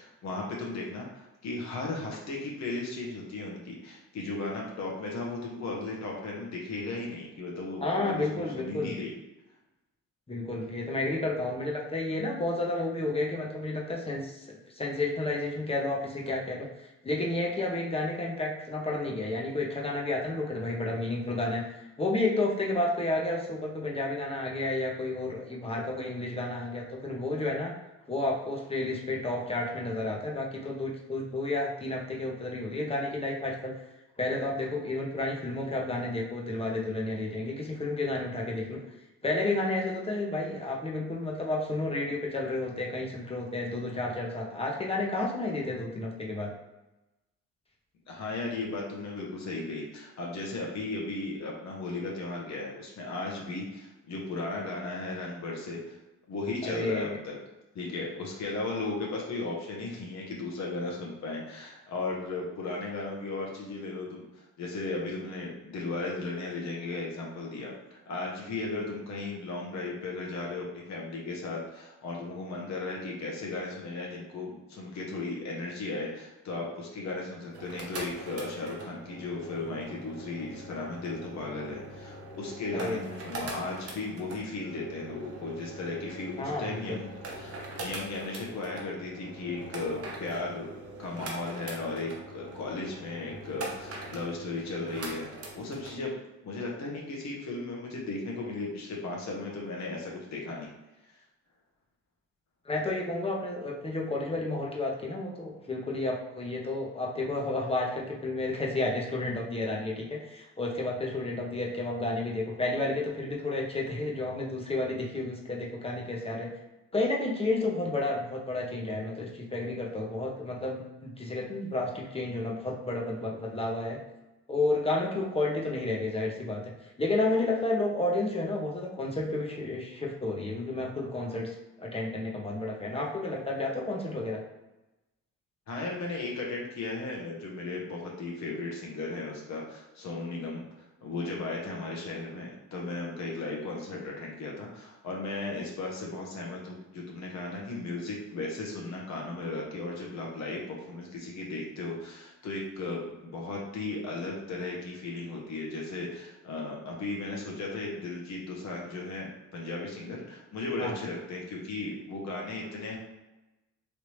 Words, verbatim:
वहाँ पे तुम देखना कि हर हफ्ते की प्लेलिस्ट चेंज होती है उनकी, कि जो गाना टॉप में था वो तुमको अगले टॉप टेन में दिखेगा ही नहीं, कि मतलब वो हाँ प्लेलिस्ट तुम बिल्कुल सुन ही बिल्कुल। नहीं रही। बिल्कुल ये तो मैं एग्री करता हूँ, मुझे लगता है ये ना बहुत ज्यादा वो भी हो गया कि मतलब मुझे लगता है सेंस सेंसेशनलाइजेशन कह लो आप इसे क्या कह लो। लेकिन ये है कि अब एक गाने का इम्पैक्ट उतना पड़ नहीं गया, यानी कोई अच्छा गाना भी आता है ना लोग कहते हैं भाई बड़ा मीनिंगफुल गाना है, वो भी एक दो हफ्ते के बाद कोई आ गया उससे ऊपर कोई पंजाबी गाना आ गया या कोई और ये बाहर का कोई इंग्लिश गाना आ गया, तो फिर वो जो है ना वो आपको उस प्लेलिस्ट पे टॉप चार्ट में नजर आता है। बाकी तो दो दो, दो या तीन हफ्ते के ऊपर ही हो रही है गाने की लाइफ आजकल। पहले तो आप देखो इवन पुरानी फिल्मों के आप गाने देखो, दिलवाले दुल्हनिया ले जाएंगे, किसी फिल्म के गाने उठा के देख लो, पहले के गाने ऐसे होते थे भाई आपने बिल्कुल मतलब आप सुनो रेडियो पे चल रहे होते हैं, कहीं सुन रहे होते हैं दो दो चार चार साल, आज के गाने कहाँ सुनाई देते हैं दो तीन हफ्ते के बाद। हाँ यार, ये बात तुमने बिल्कुल सही कही। अब जैसे अभी अभी अपना होली का त्योहार गया है, उसमें आज भी जो पुराना गाना है रंग बरसे, वही चल रहा है अब अरे तक। ठीक है, उसके अलावा लोगों के पास कोई ऑप्शन ही नहीं है कि दूसरा गाना सुन पाए। और पुराने गानों की और चीजें ले लो तुम, जैसे अभी तुमने दिलवाले दुल्हनिया ले जाएंगे का एग्जांपल दिया। आज भी अगर तुम कहीं लॉन्ग ड्राइव पे अगर जा रहे हो अपनी फैमिली के साथ, और तुमको मन कर रहा है कि कैसे गाने सुने जाए जिनको सुन के थोड़ी एनर्जी आए, तो आप उसके गाने सुन सकते हो। नहीं तो एक अ, शाहरुख खान की जो फिल्म आई थी दूसरी, जिसका नाम है दिल तो पागल है, उसके गाने अरे तुम सुनो, आज भी वही फील देते हैं लोगों को, जिस तरह की फील उस हाँ टाइम बिल्कुल। यंग यंग जनरेशन को आया करती थी, कि एक अ, प्यार का माहौल है और एक कॉलेज में एक लव स्टोरी चल रही है। वो सब चीज़ें अब मुझे लगता है नहीं किसी फिल्म में मुझे देखने को मिली पिछले पाँच साल में, तो मैंने ऐसा कुछ देखा नहीं। मैं तो ये कहूंगा अपने अपने जो कॉलेज वाले माहौल की बात की ना वो तो बिल्कुल ही आप ये तो आप देखो अब अब आजकल के फिल्में कैसी आ रही है, स्टूडेंट ऑफ द ईयर आ रही है ठीक है, और उसके बाद फिर स्टूडेंट ऑफ द ईयर के अब आप गाने भी देखो, पहली वाले के तो फिर भी थोड़े अच्छे थे, जो आपने दूसरी वाली देखी होगी उसका देखो गाने कैसे आ रहे हैं। कहीं ना कहीं चेंज तो बहुत बड़ा बहुत बड़ा चेंज आया है, मैं तो इस चीज पे एग्री करता हूँ, बहुत मतलब जिसे कहते हैं ड्रास्टिक चेंज होना, बहुत बड़ा बदलाव बदलाव आया है। और गानों की वो क्वालिटी तो नहीं रह गई जाहिर सी बात है। लेकिन अब मुझे लगता है लोग ऑडियंस जो है ना बहुत ज्यादा कॉन्सर्ट पे भी शिफ्ट हो रही है, क्योंकि मैं खुद कॉन्सर्ट्स अटेंड करने का बहुत बड़ा फैन हूँ। आपको क्या लगता है, आप जाते हो कॉन्सर्ट वगैरह। हाँ यार, मैंने एक अटेंड किया है, जो मेरे बहुत ही फेवरेट सिंगर है उसका, सोनू निगम। वो जब आए थे हमारे शहर में, तब मैंने उनका एक लाइव कॉन्सर्ट अटेंड किया था। और मैं इस बात से बहुत सहमत हूँ जो तुमने कहा ना, कि म्यूजिक वैसे सुनना कानों में लगा के, और जब आप लाइव परफॉर्मेंस किसी की देखते हो, तो एक अ, बहुत ही अलग तरह की फीलिंग होती है। जैसे अ, अभी मैंने सोचा था, दिलजीत दोसांझ जो है पंजाबी सिंगर, मुझे बड़े हाँ अच्छे लगते हैं, क्योंकि वो गाने इतने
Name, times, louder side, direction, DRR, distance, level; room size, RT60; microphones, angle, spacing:
voice 1, 0.0-9.1 48.1-56.0 56.3-57.4 57.7-67.7 68.1-87.1 87.3-96.1 96.4-100.7 135.7-140.6 141.0-163.0, left 3 dB, 65° left, -2 dB, 0.9 m, -36 dB
voice 2, 7.8-8.9 10.3-27.7 28.1-33.7 34.2-38.8 39.2-46.5 56.6-57.2 82.7-83.0 86.4-87.0 102.6-116.5 116.9-124.0 124.5-126.6 127.0-131.5 131.8-134.4 160.8-160.9, left 2 dB, 20° left, -1 dB, 0.8 m, -31 dB
sound 1, 77.4-96.0, right 1 dB, 50° right, 0.9 m, -42 dB
3.2 x 2.7 x 3.1 m, 1.0 s
cardioid pair, 90°, 30 cm